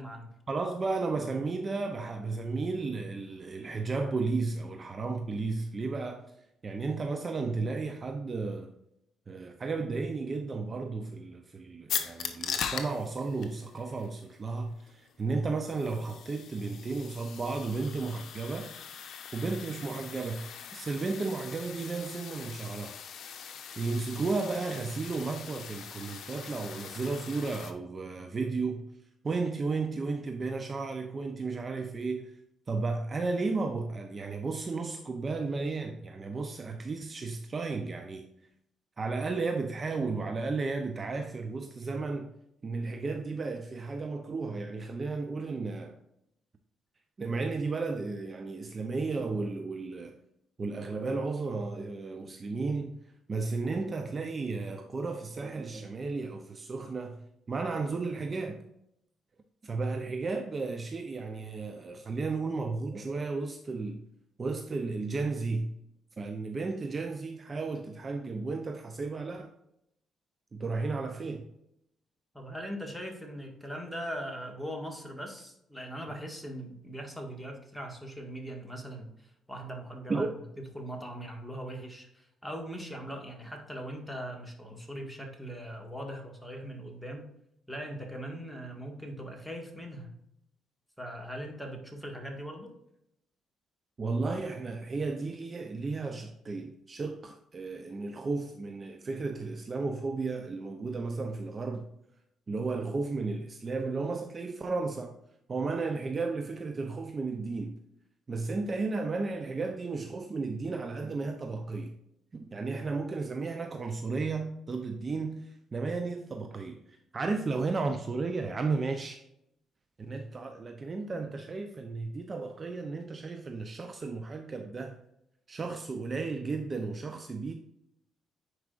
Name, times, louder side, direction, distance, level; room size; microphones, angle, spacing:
voice 1, 0.5-6.3 6.6-8.7 9.3-18.7 19.3-23.0 23.8-28.8 29.2-32.4 32.7-38.3 39.0-42.3 42.6-46.0 47.2-50.2 50.6-53.0 53.3-58.6 59.6-64.0 64.4-65.7 66.2-69.5 70.5-71.4 80.1-80.3 94.0-101.9 102.5-105.2 105.5-107.8 108.3-111.9 112.3-119.2 120.0-125.0 125.5-127.5, right 3 dB, 35° right, 0.6 m, -33 dB
sound 1, 11.9-27.7, left 7 dB, 65° left, 0.9 m, -41 dB
voice 2, 72.3-80.3 80.6-87.3 87.7-90.1 91.0-92.7, equal, ahead, 1.8 m, -40 dB
9.5 x 4.8 x 2.5 m
cardioid pair, 85°, 0 cm